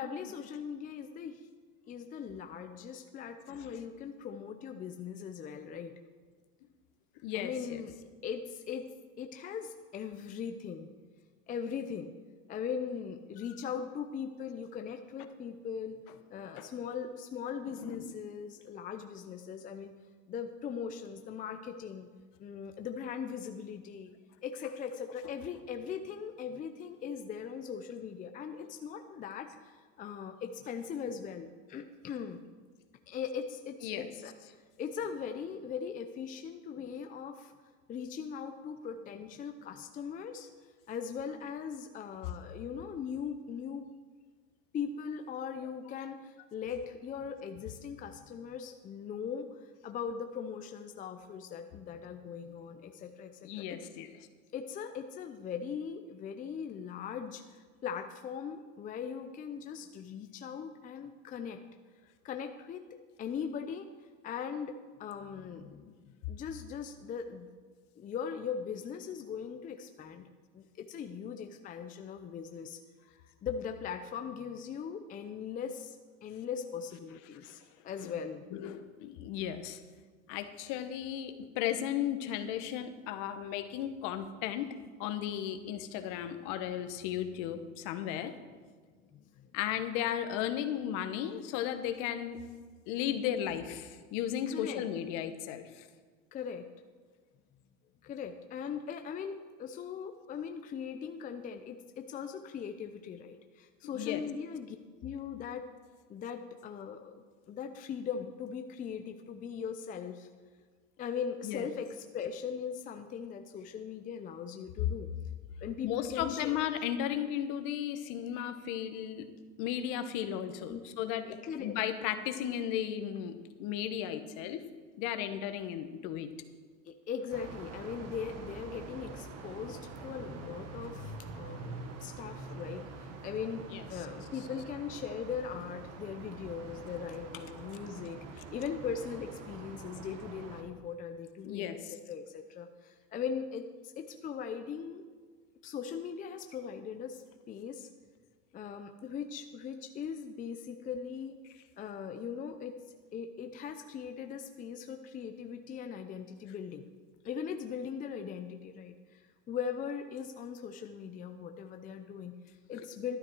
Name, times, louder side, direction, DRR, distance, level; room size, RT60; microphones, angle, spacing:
voice 1, 0.0-1.4 1.9-5.9 7.3-7.9 8.2-8.9 9.2-10.9 11.5-12.1 12.5-16.0 16.3-19.9 20.3-22.1 22.4-24.1 24.4-32.4 33.1-34.3 34.8-37.5 37.9-40.5 40.9-43.9 44.7-53.8 54.5-61.6 62.2-62.8 63.2-63.9 64.2-67.5 68.0-70.2 70.5-72.8 73.4-78.4 89.1-89.5 94.5-94.9 96.3-96.7 98.0-104.8 105.0-105.6 106.1-110.3 111.0-115.1 115.6-116.6 120.7-120.8 121.2-121.7 126.9-133.6 133.9-141.8 142.1-143.6 144.0-145.0 145.6-147.9 148.5-151.4 151.8-152.8 153.1-156.8 157.2-163.2, left 7 dB, 20° left, 6 dB, 0.6 m, -40 dB
voice 2, 7.2-7.8 16.6-16.7 17.7-18.1 33.8-34.1 53.4-54.1 77.3-77.6 78.0-78.1 78.5-79.8 80.3-84.7 85.0-88.3 89.5-92.4 92.9-95.9 103.9-104.2 111.4-111.7 115.8-119.3 119.6-121.2 121.6-123.3 123.6-124.6 125.0-126.3 133.7-134.1 141.4-141.8, left 10 dB, 55° left, 9 dB, 1.2 m, -35 dB
sound 1, 127.3-140.6, right 3 dB, 40° right, 1.6 m, -45 dB
12.5 x 10.5 x 4.7 m, 1.5 s
supercardioid pair, 125°, 38 cm